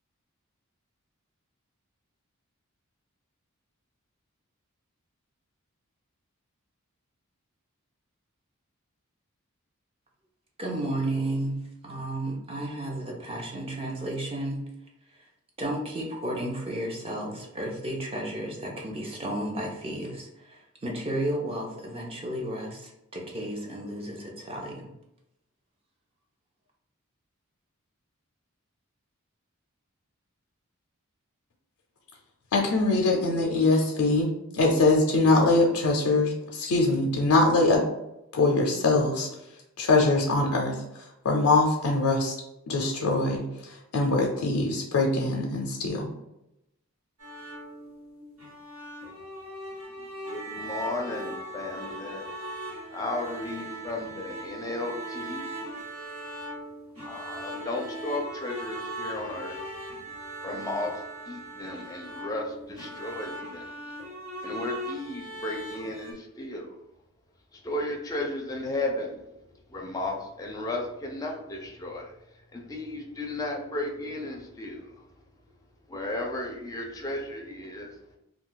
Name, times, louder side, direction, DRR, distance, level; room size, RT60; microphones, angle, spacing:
voice 1, 10.6-14.6 15.6-24.9, right 1 dB, 25° right, -1 dB, 0.6 m, -33 dB
voice 2, 32.5-37.8 38.3-39.3 39.8-40.7 41.2-42.3 42.7-46.1, left 2 dB, 85° left, 0 dB, 0.5 m, -23 dB
sound 1, 47.2-66.1, right 1 dB, 75° right, 1.3 m, -39 dB
voice 3, 50.2-52.3 52.9-55.6 57.0-59.6 60.4-60.9 61.3-63.7 64.4-66.8 67.6-69.2 69.7-72.1 72.5-74.9 75.9-77.9, left 2 dB, 15° left, 0 dB, 0.5 m, -34 dB
2.3 x 2.2 x 3.8 m, 0.87 s
head